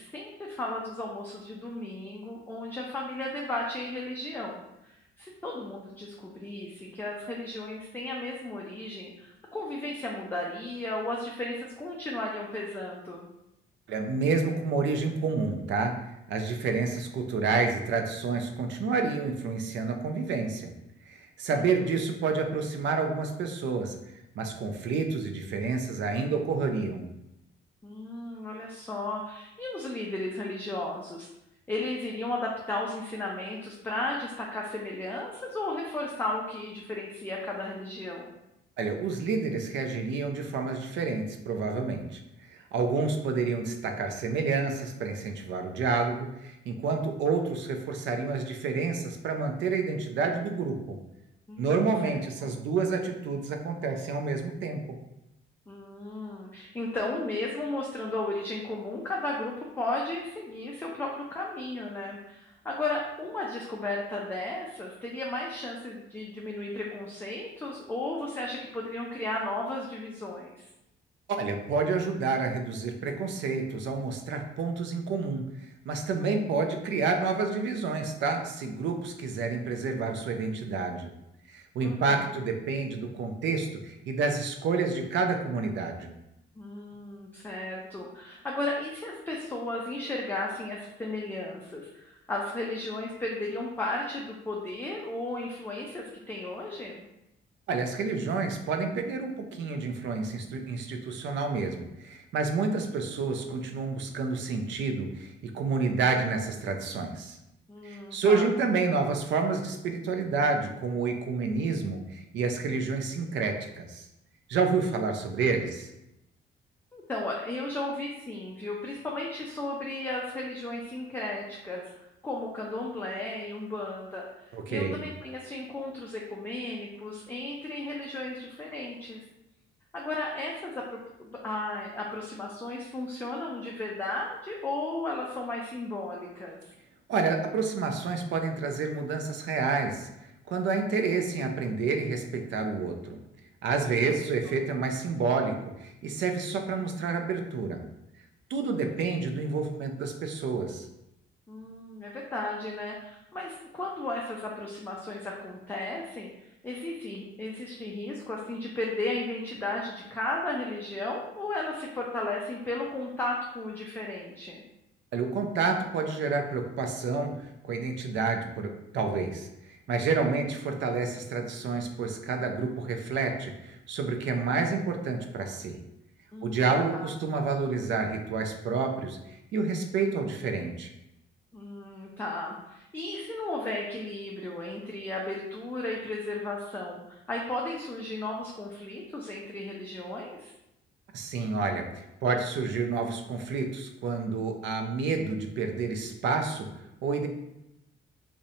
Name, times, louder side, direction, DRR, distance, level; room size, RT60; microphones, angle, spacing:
voice 1, 0.0-13.3 21.5-21.9 27.8-31.3 31.7-38.3 51.5-51.7 52.0-52.5 55.7-70.7 81.8-82.3 86.6-97.0 107.7-108.5 116.9-129.2 129.9-136.7 144.0-144.2 148.7-149.2 151.5-156.3 156.6-164.6 176.3-176.6 176.9-177.1 181.5-190.5, left 2 dB, 10° left, -2 dB, 0.3 m, -35 dB
voice 2, 13.9-20.7 21.1-23.9 24.4-27.1 38.8-42.2 42.5-51.0 51.6-55.0 71.4-75.4 75.9-81.1 81.5-86.2 97.7-107.4 107.8-114.1 114.5-115.9 124.5-125.0 137.1-140.1 140.5-143.2 143.6-145.5 145.8-147.8 148.5-150.9 165.1-175.8 176.4-180.9 191.1-191.9 192.2-196.7 197.0-197.3, right 4 dB, 65° right, 5 dB, 0.4 m, -29 dB
2.6 x 2.1 x 2.6 m, 0.87 s
cardioid pair, 90°, 20 cm